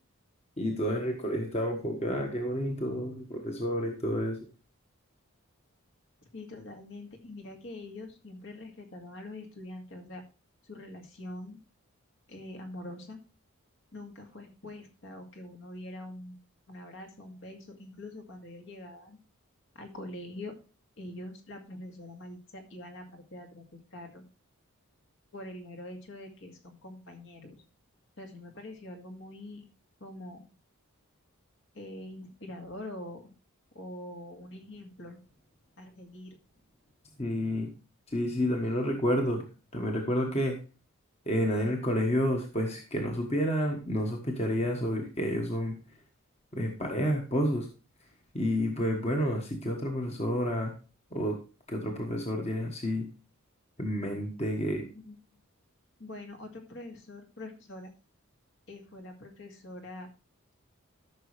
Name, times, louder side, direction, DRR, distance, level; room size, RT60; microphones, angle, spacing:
voice 1, 0.6-4.4 37.2-37.7 38.1-39.4 39.7-40.6 41.2-45.8 46.5-47.7 48.3-50.7 51.1-51.4 51.7-53.1 53.8-54.8, equal, 30° left, 2 dB, 1.4 m, -30 dB
voice 2, 6.3-10.2 10.6-11.6 12.3-13.2 13.9-16.4 16.7-19.2 19.7-20.5 21.0-24.2 25.3-27.6 28.2-29.7 30.0-30.4 31.7-33.3 33.7-35.2 35.8-36.4 55.0-55.2 56.0-57.9 58.7-60.1, left 1 dB, 60° left, 3 dB, 2.2 m, -44 dB
14.0 x 6.3 x 3.3 m, 0.34 s
head